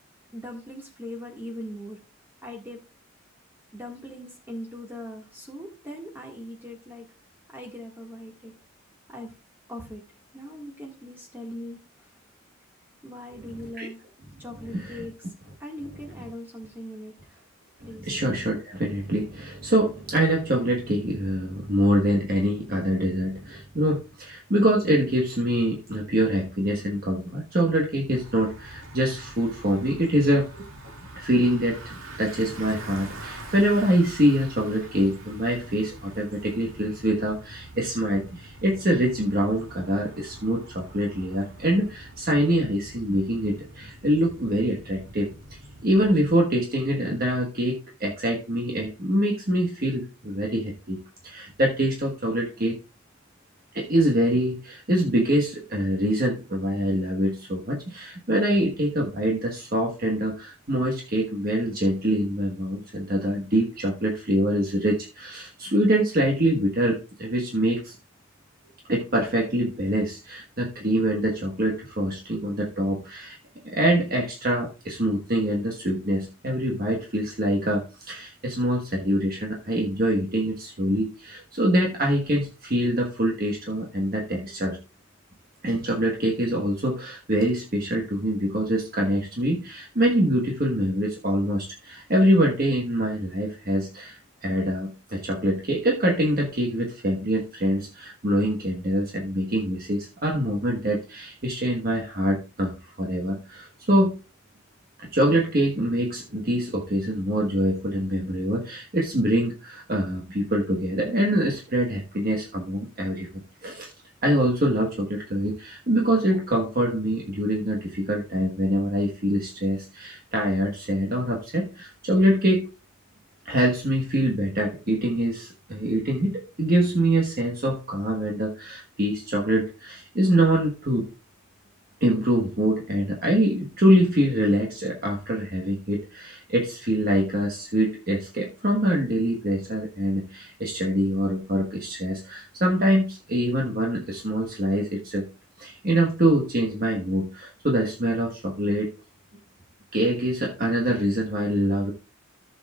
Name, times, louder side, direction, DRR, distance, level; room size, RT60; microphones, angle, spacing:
voice 1, 0.3-2.0 2.4-2.8 3.7-7.0 7.5-8.5 9.1-9.3 9.7-10.0 10.3-12.2 13.0-14.0 14.4-15.3 15.6-17.4 17.8-18.1, left 1 dB, 10° right, -1 dB, 1.7 m, -40 dB
voice 2, 17.8-52.8 53.7-67.9 68.9-73.4 73.6-84.8 85.6-104.1 105.0-113.9 114.2-122.7 123.4-131.1 132.0-145.3 145.6-148.9 149.9-151.9, equal, 45° right, 0 dB, 1.3 m, -24 dB
Bicycle, 28.1-46.3, right 1 dB, 90° right, 2.2 m, -44 dB
14.5 x 7.0 x 2.4 m, 0.30 s
head